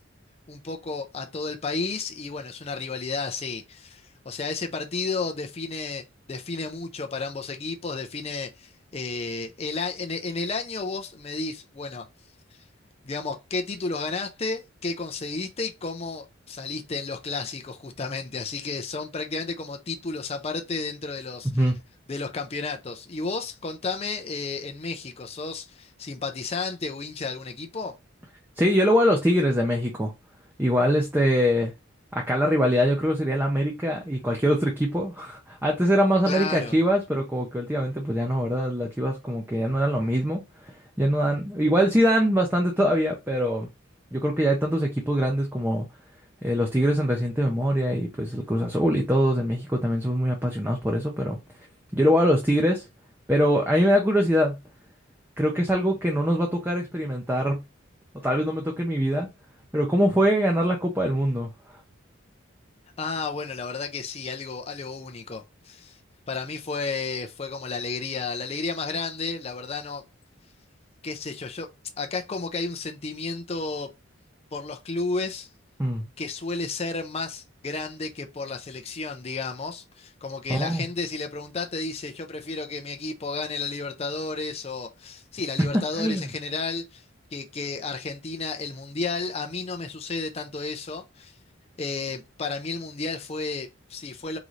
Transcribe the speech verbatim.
un poco a todo el país y bueno, es una rivalidad así. O sea, ese partido define, define mucho para ambos equipos, define eh, el, en, en el año vos medís, bueno, digamos, qué títulos ganaste, qué conseguiste y cómo saliste en los clásicos justamente. Así que son prácticamente como títulos aparte dentro de los, uh-huh. de los campeonatos. Y vos, contame, eh, en México, ¿sos simpatizante o hincha de algún equipo? Sí, yo le voy a los Tigres de México. Igual, este, acá la rivalidad yo creo que sería el América y cualquier otro equipo. Antes era más América claro. Chivas, pero como que últimamente pues ya no, ¿verdad? Las Chivas como que ya no dan lo mismo. Ya no dan, igual sí dan bastante todavía, pero yo creo que ya hay tantos equipos grandes como eh, los Tigres en reciente memoria y pues el Cruz Azul y todos en México también son muy apasionados por eso, pero yo le voy a los Tigres, pero a mí me da curiosidad. Creo que es algo que no nos va a tocar experimentar, o tal vez no me toque en mi vida, pero ¿cómo fue ganar la Copa del Mundo? Ah, bueno, la verdad que sí, algo, algo único. Para mí fue, fue como la alegría, la alegría más grande, la verdad no, qué sé yo, yo, acá es como que hay un sentimiento por los clubes mm. que suele ser más grande que por la selección, digamos. Como que oh. la gente, si le preguntás, te dice, yo prefiero que mi equipo gane la Libertadores, o sí, la Libertadores en general, que, que Argentina el Mundial. A mí no me sucede tanto eso. Eh, para mí el Mundial fue, sí, fue lo,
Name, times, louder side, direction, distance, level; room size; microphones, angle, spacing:
voice 1, 0.5-12.0 13.0-21.6 22.1-27.9 36.3-36.8 63.0-66.0 66.3-70.0 71.0-71.7 72.0-73.9 74.5-75.5 76.2-87.0 87.3-91.3 91.8-94.4, left 3 dB, 30° left, 0.5 m, -32 dB
voice 2, 28.6-30.1 30.6-31.7 32.1-40.4 41.0-43.7 44.1-45.9 46.4-51.4 51.9-52.8 53.3-54.6 55.4-57.6 58.2-59.3 59.7-61.5 75.8-76.1 80.5-80.8 85.6-86.2, equal, 10° right, 0.7 m, -23 dB
4.0 x 3.7 x 3.1 m
head